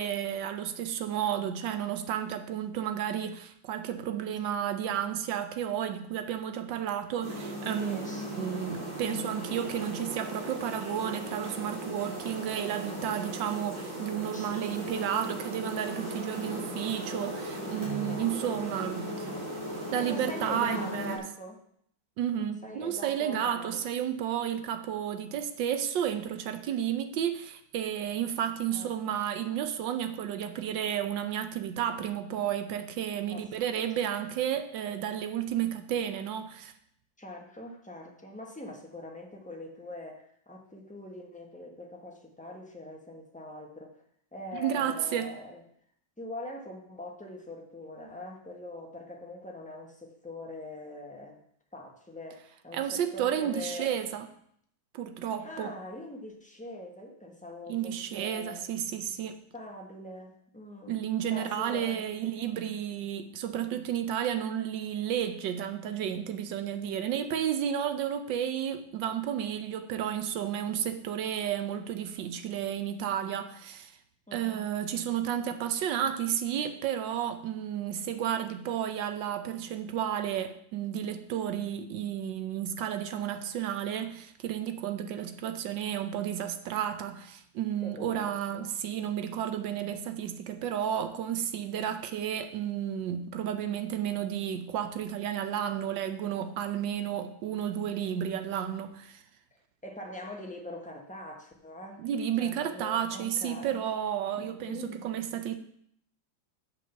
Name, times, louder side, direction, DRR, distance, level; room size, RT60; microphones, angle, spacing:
voice 1, 0.0-8.1 8.4-19.3 19.9-21.2 22.2-36.7 44.5-45.3 52.7-54.3 54.9-55.7 57.7-59.4 60.9-73.9 74.3-99.2 102.0-105.6, right 9 dB, 75° right, 9 dB, 1.4 m, -32 dB
sound 1, 7.2-21.2, equal, 50° right, 3.6 m, -37 dB
voice 2, 7.8-8.3 14.3-14.7 18.1-18.3 19.9-21.6 22.4-23.8 28.7-29.2 33.3-33.5 37.2-44.0 44.3-45.6 46.2-51.4 51.7-54.0 55.4-58.7 59.5-61.0 61.3-62.0 74.3-74.6 87.8-88.7 99.8-102.1 102.4-103.8 104.3-105.1, left 1 dB, 5° left, 1 dB, 1.1 m, -43 dB
8.5 x 5.3 x 6.9 m, 0.68 s
omnidirectional pair, 2.1 m